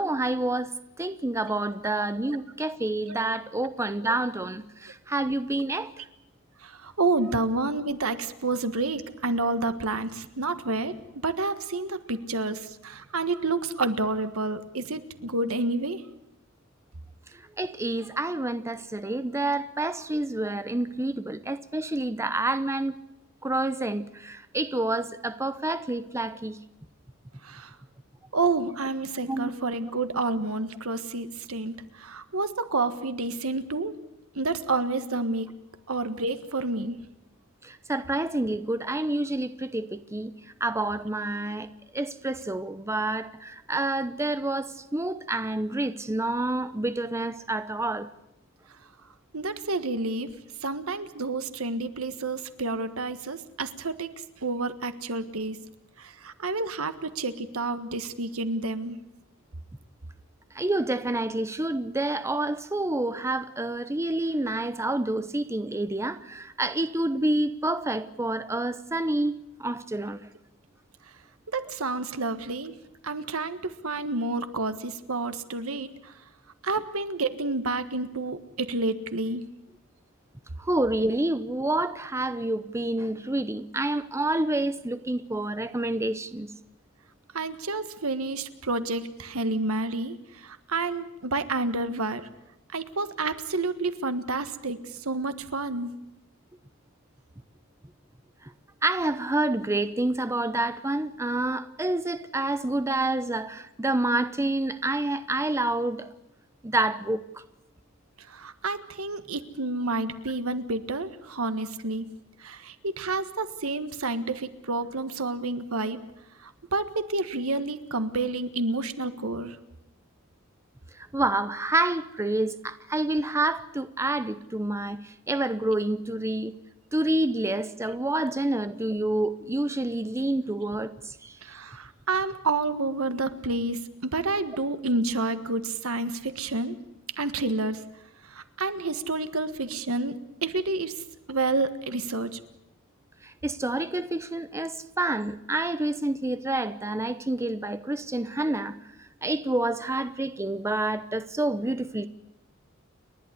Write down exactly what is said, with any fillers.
Oh, I was thinking about the new cafe that opened downtown. Have you been at? Oh, the one with the exposed brick and all the plants. Not wet, but I have seen the pictures and it looks adorable. Is it good anyway? It is. I went yesterday. Their pastries were incredible, especially the almond croissant. It was uh, perfectly flaky. Oh, I'm a sucker for a good almond croissant. Was the coffee decent too? That's always the make or break for me. Surprisingly good. I'm usually pretty picky about my espresso, but uh, there was smooth and rich, no bitterness at all. That's a relief. Sometimes those trendy places prioritizes aesthetics over actual taste. I will have to check it out this weekend then. You definitely should. They also have a really nice outdoor seating area. Uh, it would be perfect for a sunny afternoon. That sounds lovely. I'm trying to find more cozy spots to read. I've been getting back into it lately. Oh, really? What have you been reading? I am always looking for recommendations. I just finished Project Halle Mary and by Underwear. It was absolutely fantastic, so much fun. I have heard great things about that one. Uh, is it as good as uh, the Martin? I I loved that book. I think it might be even better, honestly. It has the same scientific problem solving vibe, but with a really compelling emotional core. Wow, high praise. I I will have to add it to my ever growing to read to read list. What genre do you usually lean towards? I'm all over the place, but I do enjoy good science fiction and thrillers and historical fiction if it is well researched. Historical fiction is fun. I recently read The Nightingale by Christian Hanna. It was heartbreaking but so beautifully.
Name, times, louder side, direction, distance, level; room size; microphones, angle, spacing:
voice 1, 0.0-6.1 17.6-23.0 23.4-26.6 29.3-29.5 37.6-40.3 40.6-48.1 60.5-70.3 80.6-86.5 98.8-106.1 106.6-107.4 121.0-126.5 126.9-131.4 143.2-152.1, right 2 dB, 15° right, 0.8 m, -28 dB
voice 2, 6.6-16.0 27.4-27.7 28.3-33.9 34.3-35.5 35.9-37.0 49.3-50.3 50.6-54.1 54.4-55.6 56.0-59.0 71.5-72.7 73.0-76.1 76.6-79.5 87.3-92.3 92.7-95.9 108.3-112.1 112.4-116.0 116.4-119.6 131.4-136.7 137.2-137.8 138.3-140.2 140.4-140.9 141.3-142.4, right 3 dB, 85° right, 1.5 m, -29 dB
30.0 x 11.5 x 9.6 m
head